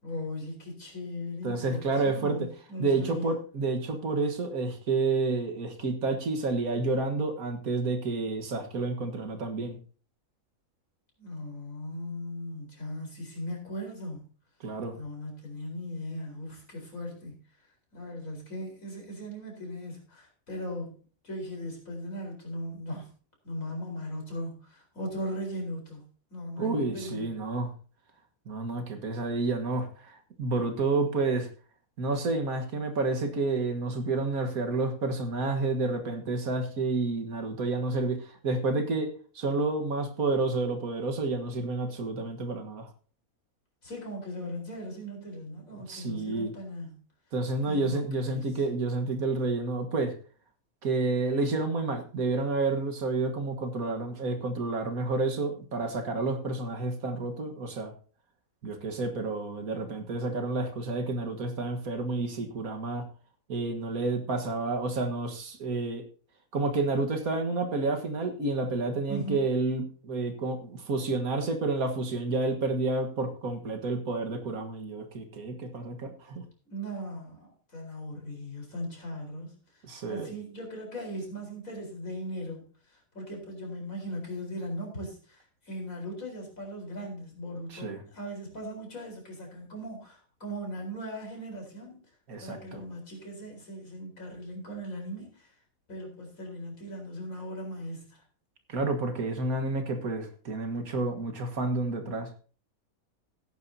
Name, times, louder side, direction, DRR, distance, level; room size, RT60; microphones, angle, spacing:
voice 1, 0.0-3.4 11.2-14.3 14.9-17.3 17.9-20.9 21.2-23.1 23.4-26.0 26.3-27.3 43.8-46.9 47.6-48.4 69.1-69.4 76.7-92.0 92.4-95.5 95.9-98.2, equal, 70° left, 0 dB, 4.7 m, -38 dB
voice 2, 1.4-2.4 2.8-9.8 14.6-15.0 26.6-27.7 28.5-31.5 32.0-39.1 39.4-42.9 45.7-46.5 47.3-50.1 50.8-57.9 58.6-63.0 63.5-66.0 66.5-76.4 79.8-80.3 87.7-88.0 92.3-92.8 98.7-102.3, right 3 dB, 80° right, 6 dB, 2.0 m, -30 dB
17.0 x 9.5 x 2.8 m, 0.39 s
omnidirectional pair, 1.5 m